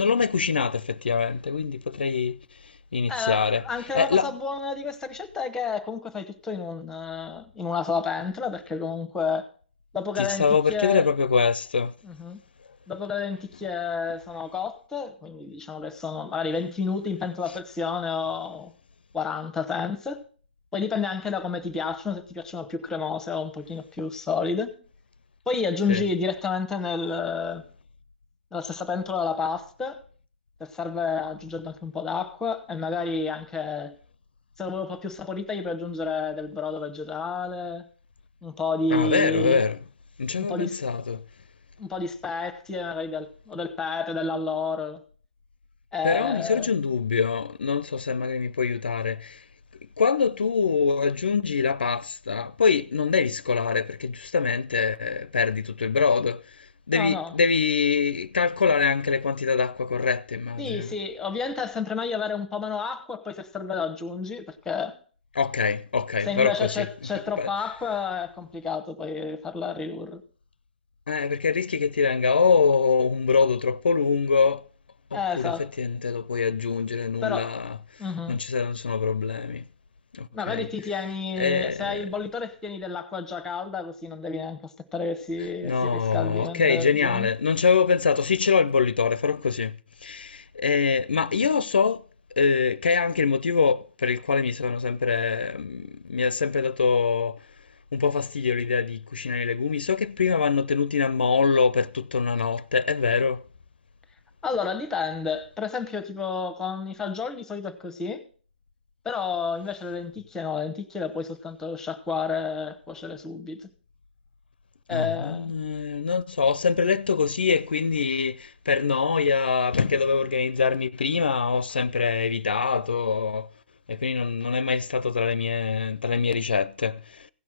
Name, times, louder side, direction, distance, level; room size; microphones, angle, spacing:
voice 1, 0.0-2.4 2.9-3.6 3.9-4.3 10.2-11.9 25.9-26.0 38.9-39.8 40.2-41.2 46.0-49.4 50.0-56.4 56.9-60.9 65.4-66.9 67.4-67.5 71.1-74.6 75.1-77.8 78.3-79.6 80.1-80.7 81.4-82.1 85.6-89.8 90.0-92.0 92.4-97.4 97.9-103.4 114.9-123.5 123.9-127.3, left 5 dB, 75° left, 0.4 m, -24 dB
voice 2, 3.1-9.5 9.9-11.0 12.0-12.4 12.9-18.7 19.1-20.2 20.7-24.7 25.5-27.6 28.5-30.0 30.6-33.9 34.6-37.8 38.4-39.6 40.4-40.8 41.8-45.0 45.9-46.7 56.9-57.3 60.6-65.0 66.2-70.2 75.1-75.7 77.2-77.5 78.0-78.4 80.3-87.3 104.4-108.2 109.0-113.7 114.9-115.5, left 5 dB, 10° left, 1.0 m, -30 dB
16.0 x 6.0 x 6.1 m
figure-of-eight pair, 125°, 5 cm